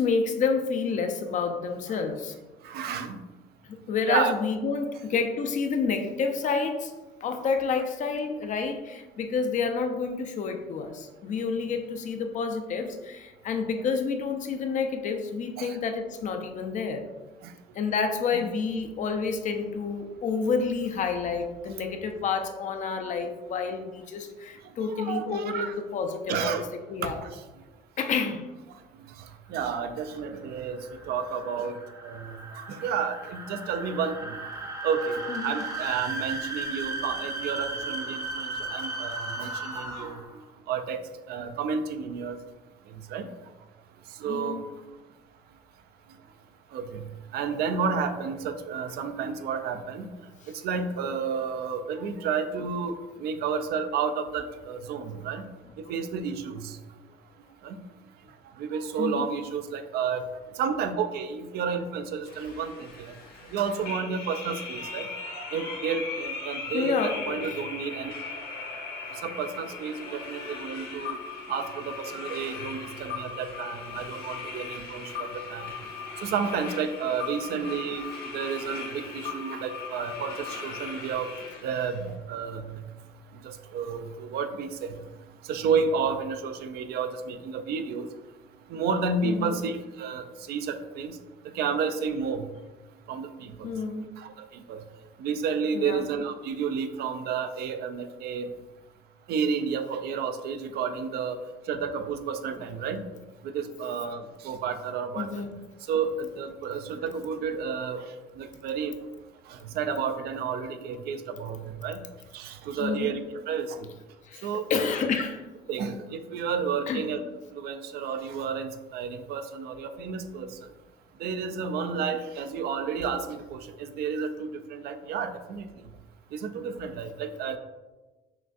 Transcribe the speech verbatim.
makes them feel less about themselves. Yeah. Whereas we don't get to see the negative sides of that lifestyle, right? Because they are not going to show it to us. We only get to see the positives, and because we don't see the negatives, we think that it's not even there. And that's why we always tend to overly highlight the negative parts on our life while we just totally overlook the positive ones that we have. Yeah, definitely. As we talk about, yeah, just tell me one thing. Okay, I'm uh, mentioning you. co- If you're a social media influencer, I'm uh, mentioning you or text uh, commenting in your things, right? So okay, and then what happens? Such uh, sometimes what happen? It's like uh, when we try to make ourselves out of that uh, zone, right? We face the issues, right? We face so long issues like uh, sometimes okay. If you're an influencer, just tell me one thing here. You also want your personal space, right? If there and there at that point you Yeah. don't need any some personal space, you definitely going to ask for the person, hey, don't disturb me at that time. I don't want to be any influential at that time. So sometimes, like uh, recently, there is a big issue, like uh, or just social media, uh, uh, just uh, to what we say. So showing off in the social media or just making a videos. More than people see uh, see certain things, the camera is saying more from the peoples, from the people. Recently, there is Yeah. a video leak from the air, um, like air Air India for Air Hostage recording the Shraddha Kapoor's personal time, right? With his uh, co-partner or partner. So uh, the uh, Shraddha Kapoor did uh, like very sad about it and already ca- cased about it, right? To the Air India privacy. So thing, if you are working as an influencer or you are an inspiring person or you're a famous person, there is a one life, as you already asked me the question, is there is a two different life? Yeah, definitely. These are two different life. Like uh,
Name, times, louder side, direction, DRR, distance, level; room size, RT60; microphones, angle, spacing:
voice 1, 0.0-2.3 3.7-6.9 7.2-17.1 17.7-26.6 26.9-27.2 28.0-28.5 35.3-35.6 44.3-44.6 59.0-59.3 66.7-67.5 89.2-89.6 93.6-94.0 95.7-96.0 105.2-105.6 112.8-113.2 114.2-115.4 116.9-117.1, left 5 dB, 45° left, 6 dB, 0.5 m, -29 dB
voice 2, 2.6-3.2 4.1-4.3 5.1-5.2 7.3-7.4 15.6-15.8 17.4-17.5 18.3-18.4 24.8-25.8 26.3-26.7 27.0-27.4 29.2-31.7 32.0-34.3 34.8-40.2 40.7-41.0 41.3-42.4 42.9-43.3 44.2-44.6 46.7-50.1 50.6-55.4 55.9-56.8 57.6-57.8 58.6-60.2 60.6-63.1 63.5-65.1 65.3-68.1 69.2-71.2 71.5-75.7 76.2-78.1 78.3-81.3 81.6-82.7 83.4-85.0 85.4-88.1 88.7-91.2 91.5-92.5 93.1-93.7 94.2-94.8 95.2-98.5 99.3-101.4 101.7-103.0 103.4-105.5 105.9-108.0 108.4-109.0 109.5-112.0 112.3-113.2 113.5-113.9 114.4-114.7 115.7-117.2 117.5-120.6 121.2-125.7 126.3-127.6, right 6 dB, 70° right, 9 dB, 0.4 m, -31 dB
Reverse scream, 29.7-40.3, right 2 dB, 20° right, 0.7 m, -36 dB
sound 1, 62.3-82.0, left 4 dB, 65° left, 1.0 m, -38 dB
5.9 x 2.5 x 2.4 m, 1.2 s
cardioid pair, 110°, 17 cm